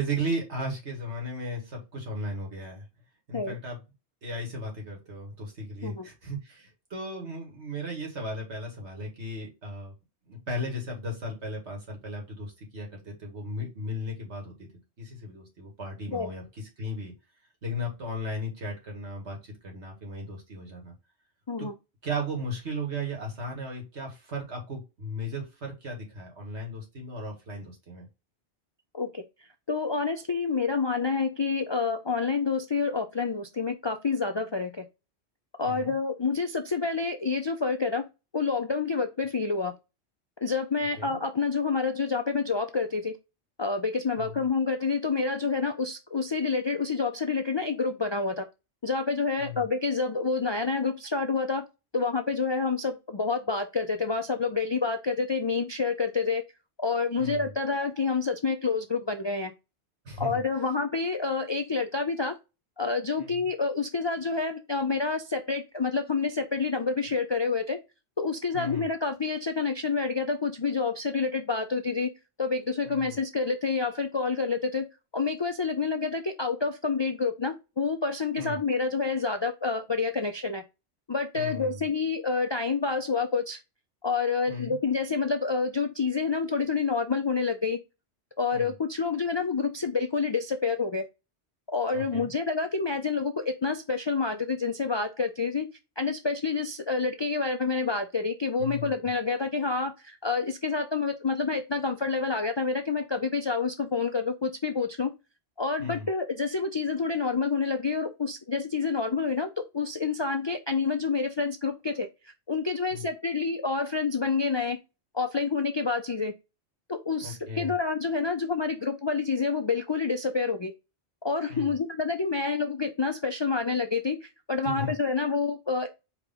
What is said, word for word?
Basically आज के ज़माने में सब कुछ ऑनलाइन हो गया है। राइट। इनफैक्ट आप एआई से बातें करते हो दोस्ती के लिए। हाँ, हाँ। तो म मेरा ये सवाल है, पहला सवाल है कि अ, पहले जैसे आप दस साल पहले, पाँच साल पहले आप जो दोस्ती किया करते थे, वो मि मिलने के बाद होती थी। किसी से भी दोस्ती, वो पार्टी में हो राइट। या किसी कहीं भी। लेकिन अब तो ऑनलाइन ही चैट करना, बातचीत करना, फिर वहीं दोस्ती हो जाना। हाँ, तो हाँ। क्या वो मुश्किल हो गया या आसान है, और ये क्या फ़र्क आपको, मेजर फ़र्क क्या दिखा है ऑनलाइन दोस्ती में और ऑफ़लाइन दोस्ती में? ओके। तो ऑनेस्टली मेरा मानना है कि अ, ऑनलाइन दोस्ती और ऑफ़लाइन दोस्ती में काफ़ी ज़्यादा फ़र्क है। हुँ, और हुँ। अ, मुझे सबसे पहले ये जो फ़र्क है ना, वो लॉकडाउन के वक़्त पे फ़ील हुआ। जब मैं ओके। अ, अपना जो हमारा जो जहाँ पे मैं जॉब करती थी, अ, बिकॉज़ मैं हुँ, वर्क फ्रॉम हुँ। होम करती थी, तो मेरा जो है ना उस उससे रिलेटेड उसी जॉब से रिलेटेड ना एक ग्रुप बना हुआ था। जहाँ पे जो है हुँ, अ, हुँ। बिकॉज़ जब वो नया-नया ग्रुप स्टार्ट हुआ था, तो वहाँ पे जो है हम सब बहुत बात करते थे। वहाँ सब लोग डेली बात करते थे, मीम शेयर करते थे और मुझे हुँ। लगता था कि हम सच में क्लोज़ ग्रुप बन गए हैं। और वहाँ पे अ, एक लड़का भी था, अ, जो हुँ, कि हुँ। अ, उसके साथ जो है अ, मेरा सेपरेट मतलब हमने सेपरेटली नंबर भी शेयर करे हुए थे। तो उसके साथ हुँ, भी हुँ। मेरा काफ़ी अच्छा कनेक्शन बैठ गया था, कुछ भी जॉब से रिलेटेड बात होती थी, तो अब एक-दूसरे को हुँ, मैसेज कर लेते या फिर कॉल कर लेते थे। और मेरे को ऐसा लगने लग गया था कि आउट ऑफ कंप्लीट ग्रुप ना, वो पर्सन के साथ हुँ, मेरा जो है ज़्यादा अ, बढ़िया कनेक्शन है। बट जैसे हुँ, ही अ, टाइम पास हुआ कुछ और अ, हुँ, लेकिन जैसे मतलब अ, जो चीज़ें हैं ना, वो थोड़ी-थोड़ी नॉर्मल होने लग गई और हुँ। कुछ लोग जो है ना, वो ग्रुप से बिल्कुल ही डिसअपियर हो गए। और ओके। मुझे लगा कि मैं जिन लोगों को इतना स्पेशल मानती थी, जिनसे बात करती थी एंड स्पेशली जिस अ, लड़के के बारे में मैंने बात करी कि वो हुँ, मेरे को हुँ, लगने लग गया था कि हाँ, अ, इसके साथ तो मैं मतलब मैं इतना कंफर्ट लेवल आ गया था मेरा कि मैं कभी भी चाहूँ इसको फ़ोन कर लूँ, कुछ भी पूछ लूँ। और बट हुँ, जैसे वो चीज़ें थोड़ी नॉर्मल होने लग गई और उस जैसे चीज़ें नॉर्मल हुई ना, तो उस इंसान के एंड इवन जो मेरे फ्रेंड्स ग्रुप के थे, उनके जो है हुँ। सेपरेटली और फ्रेंड्स बन गए नए, ऑफलाइन होने के बाद चीज़ें। तो ओके। उसके दौरान जो है ना, जो हमारी ग्रुप वाली चीज़ें हैं, वो बिल्कुल ही डिसअपियर हो गई। और हुँ। मुझे लगा था कि मैं इन लोगों को इतना स्पेशल मानने लगी थी, बट वहाँ पे जो है ना वो अ,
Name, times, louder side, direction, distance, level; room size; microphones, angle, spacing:
voice 1, 0.0-2.9 3.3-3.8 4.2-9.9 10.3-14.7 15.0-17.1 17.6-19.4 19.6-20.9 21.6-21.7 22.0-28.1 35.6-35.9 41.0-41.2 44.2-44.4 49.4-49.6 57.2-57.5 60.0-60.4 63.2-63.5 68.5-68.9 72.8-73.2 78.4-78.6 81.3-81.8 84.5-84.8 88.5-88.7 91.9-92.3 98.6-98.9 105.8-106.1 112.9-113.1 117.2-117.7 121.5-121.7 124.6-124.9, equal, 75° right, 2.3 m, -36 dB
voice 2, 29.7-34.9 35.6-38.1 38.3-39.7 40.4-43.1 43.6-48.5 48.8-51.7 51.9-56.4 56.8-59.5 60.2-62.4 62.8-67.8 68.2-72.1 72.4-74.9 75.1-80.6 81.1-83.6 84.0-87.8 88.4-91.0 91.7-95.7 96.0-105.1 105.6-112.1 112.5-114.8 115.1-116.3 116.9-120.7 121.2-125.9, left 4 dB, 45° left, 0.3 m, -28 dB
4.8 x 3.0 x 3.7 m
omnidirectional pair, 1.2 m